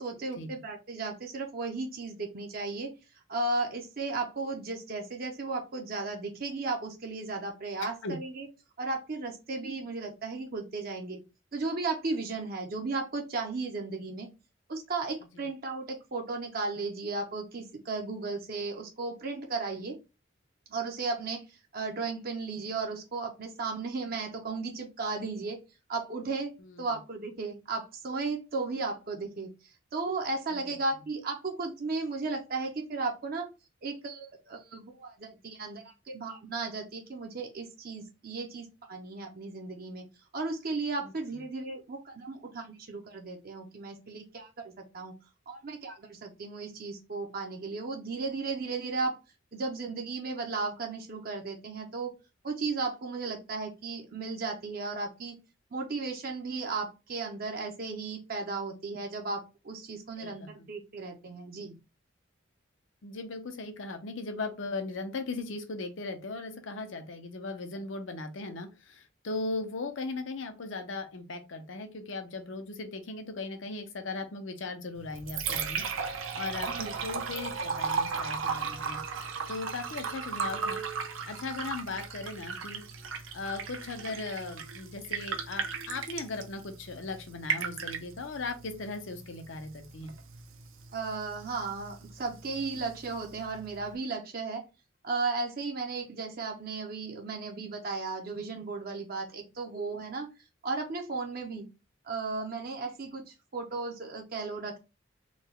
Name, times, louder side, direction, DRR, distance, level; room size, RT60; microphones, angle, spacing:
voice 1, 0.0-2.9 3.3-8.5 8.8-11.2 11.5-14.3 14.7-19.9 20.7-25.6 25.9-26.5 26.8-33.5 33.8-40.1 40.3-45.1 45.5-49.2 49.5-52.1 52.4-55.4 55.7-61.8 76.6-76.9 90.9-94.6 95.0-100.3 100.6-101.7 102.0-104.8, right 3 dB, 45° right, 2 dB, 0.6 m, -35 dB
voice 2, 60.2-60.5 63.0-75.8 76.4-79.0 79.5-80.8 81.3-82.8 83.3-90.1, left 3 dB, 70° left, 6 dB, 0.7 m, -38 dB
Liquid, 74.9-94.0, right 5 dB, 85° right, 0.7 m, -36 dB
3.9 x 2.2 x 3.2 m, 0.28 s
head